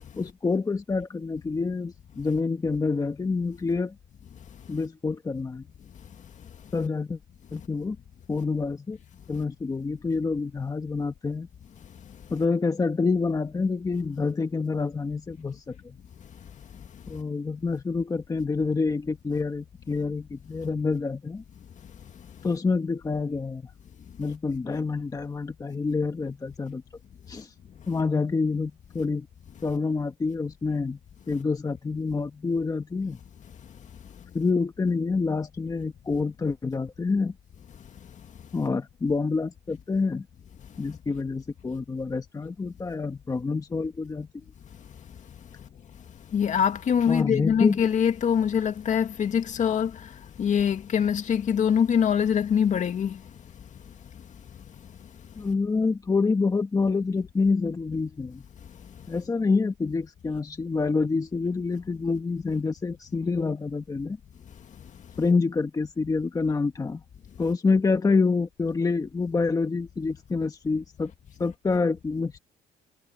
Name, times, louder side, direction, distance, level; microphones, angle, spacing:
voice 1, 0.2-3.9 4.7-5.6 6.7-7.2 7.5-8.0 8.3-9.0 9.3-11.5 12.3-16.0 17.1-21.4 22.4-23.6 24.2-26.8 27.3-27.5 27.9-29.3 29.6-31.0 31.3-33.2 34.3-37.3 38.5-40.2 40.8-44.3 47.1-47.8 55.4-58.4 59.1-64.2 65.2-67.0 67.4-71.1 71.4-72.4, left 4 dB, 20° left, 1.3 m, -27 dB
voice 2, 46.3-53.2, left 8 dB, 45° left, 2.2 m, -24 dB
cardioid pair, 110°, 17 cm